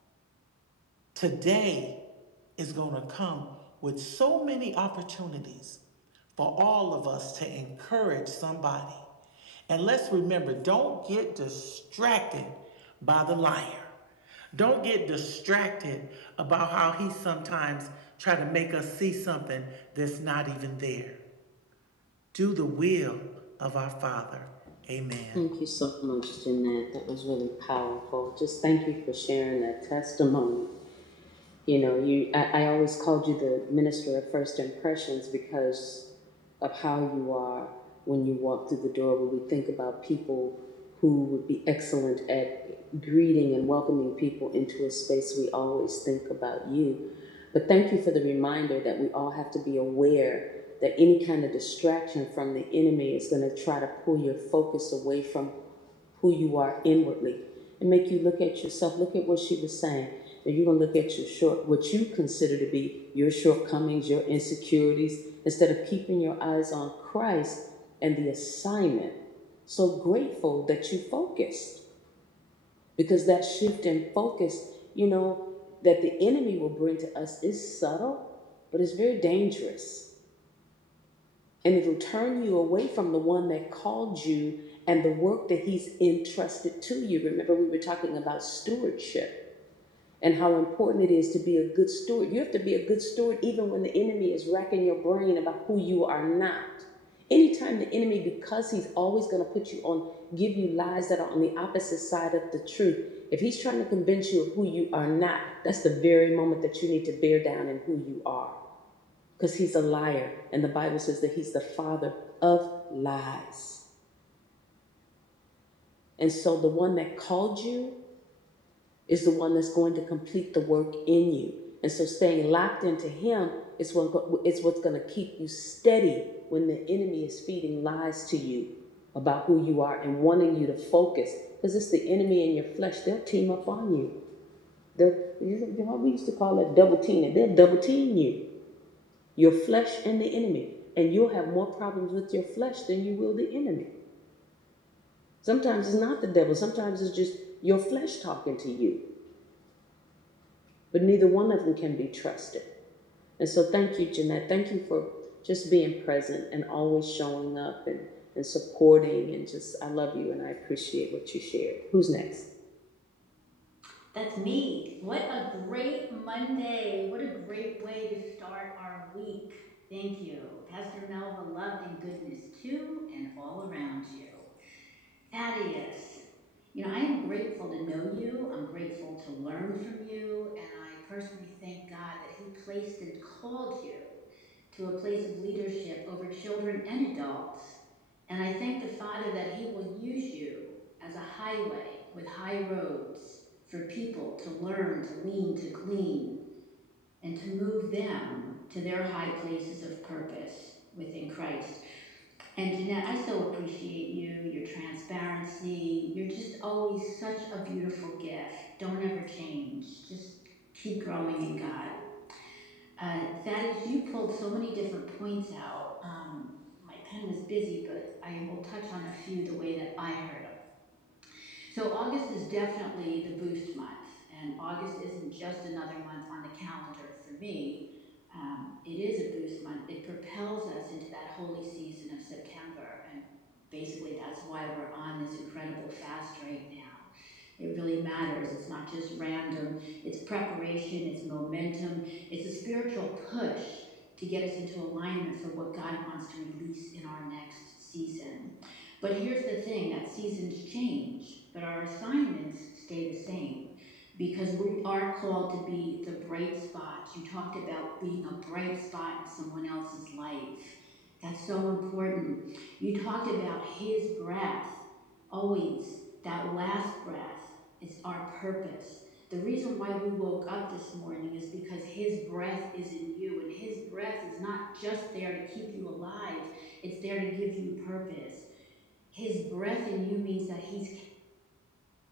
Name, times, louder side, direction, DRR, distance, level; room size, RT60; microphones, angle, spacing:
voice 1, 1.2-1.9 2.6-3.5 3.8-5.8 6.4-9.0 9.4-12.5 13.0-13.9 14.3-17.9 18.2-21.2 22.3-23.3 23.6-24.5 24.9-25.4, right 4 dB, 60° right, 10 dB, 0.8 m, -29 dB
voice 2, 25.3-36.0 36.6-37.7 38.1-40.5 41.0-42.5 42.9-50.4 50.8-55.5 56.2-57.4 57.8-62.9 63.1-65.2 65.4-67.6 68.0-69.1 69.7-71.7 73.0-74.6 75.0-75.4 75.8-78.2 78.7-80.0 81.6-89.3 90.2-96.7 97.3-100.0 100.3-103.0 103.3-108.5 109.4-112.1 112.4-113.8 116.2-117.9 119.1-121.5 121.8-123.5 123.8-126.2 126.5-128.7 129.1-131.3 131.6-134.1 135.0-135.2 135.4-138.4 139.4-140.6 141.0-143.8 145.4-147.3 147.6-149.0 150.9-152.6 153.4-155.1 155.4-158.1 158.4-162.4, left 2 dB, 20° left, 5 dB, 0.4 m, -27 dB
voice 3, 163.8-169.6 169.9-176.2 176.7-187.8 188.3-193.4 193.7-196.4 197.2-210.3 210.7-220.5 221.0-227.8 228.3-233.3 233.7-264.8 265.3-266.0 266.2-267.5 267.8-278.7 279.1-281.0, right 1 dB, 5° right, -7 dB, 2.4 m, -37 dB
12.5 x 10.0 x 3.9 m, 1.3 s
head